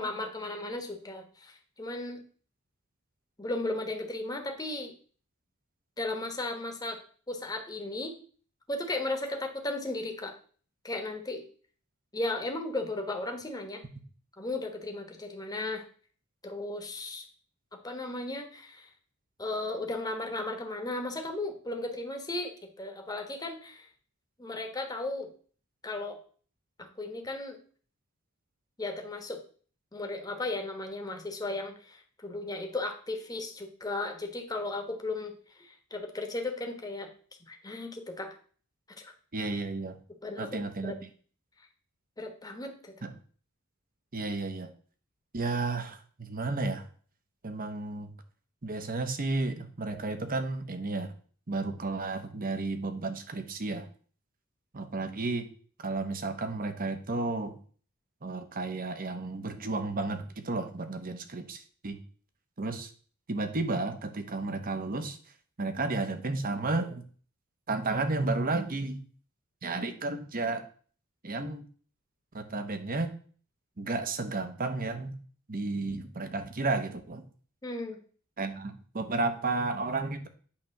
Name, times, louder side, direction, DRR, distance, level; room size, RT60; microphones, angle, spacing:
voice 1, 0.0-2.2 3.4-4.9 6.0-7.0 7.3-8.2 8.7-10.3 10.8-11.4 12.1-13.8 14.4-15.8 16.4-17.3 17.8-18.9 19.4-23.9 24.4-25.3 25.8-26.2 26.8-27.6 28.8-29.4 29.9-37.1 37.5-38.4 39.0-39.1 40.2-40.5 40.8-41.0 42.2-43.1 77.6-78.0, left 2 dB, 15° left, 4 dB, 1.2 m, -35 dB
voice 2, 39.3-40.0 40.4-41.1 43.0-43.1 44.1-44.7 45.3-46.9 47.4-48.1 48.6-51.1 51.5-53.9 54.7-55.5 55.8-57.6 58.2-62.0 62.6-62.9 63.3-65.2 65.6-67.0 67.7-69.0 69.6-70.6 71.2-71.6 72.3-73.1 73.8-75.1 75.5-77.2 78.4-80.3, right 3 dB, 40° right, 8 dB, 1.0 m, -32 dB
8.7 x 3.5 x 6.4 m, 0.44 s
head